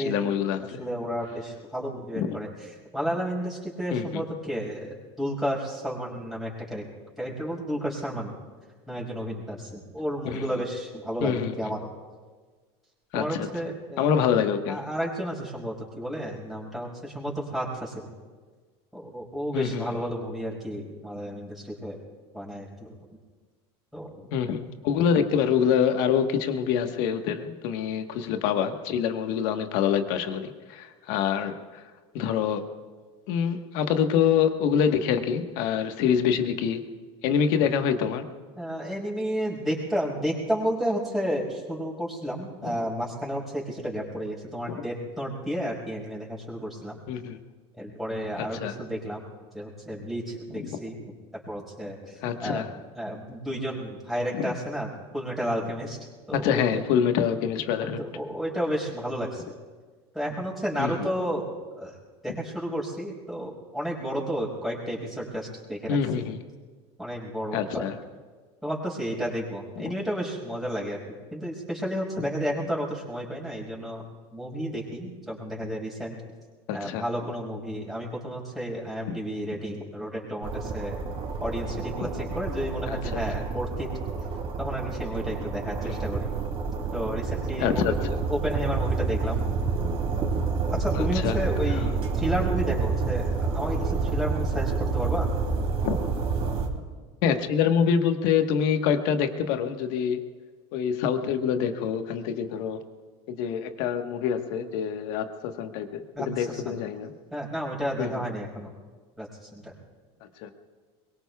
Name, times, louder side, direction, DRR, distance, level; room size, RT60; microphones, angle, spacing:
voice 1, 0.0-0.8 2.2-2.3 3.9-4.2 10.2-10.5 11.2-11.5 13.1-13.5 14.0-14.8 19.5-19.9 24.3-31.5 32.1-32.6 33.3-36.8 37.2-38.3 42.6-42.7 44.7-44.8 47.1-47.4 48.4-48.7 50.6-50.7 52.2-52.7 54.3-54.5 56.3-58.0 60.8-61.1 65.9-66.4 67.5-68.0 69.8-69.9 72.2-72.3 76.7-77.0 79.1-79.2 82.9-83.2 85.8-85.9 87.6-87.9 89.8-89.9 90.9-91.4 95.8-96.0 97.2-100.2 100.7-102.8 103.3-107.1 108.0-108.2 110.4-110.5, left 8 dB, 65° left, 6 dB, 1.4 m, -26 dB
voice 2, 0.6-6.8 7.2-8.3 8.9-11.9 13.1-14.2 14.7-18.1 18.9-22.0 22.3-22.9 23.9-24.2 38.6-47.0 47.8-49.2 49.5-51.0 51.5-52.7 53.0-56.0 56.3-56.8 57.8-59.4 60.1-62.0 62.2-66.0 67.0-67.9 68.6-71.0 71.3-74.0 74.3-76.2 76.7-81.0 81.4-83.9 84.6-86.3 86.9-87.9 88.3-89.4 90.8-95.3 106.1-106.8 107.3-108.7 109.2-109.7, equal, ahead, -5 dB, 5.2 m, -32 dB
sound 1, 80.4-96.7, right 4 dB, 45° right, 2.8 m, -28 dB
23.5 x 22.5 x 2.4 m, 1.4 s
supercardioid pair, 125°, 14 cm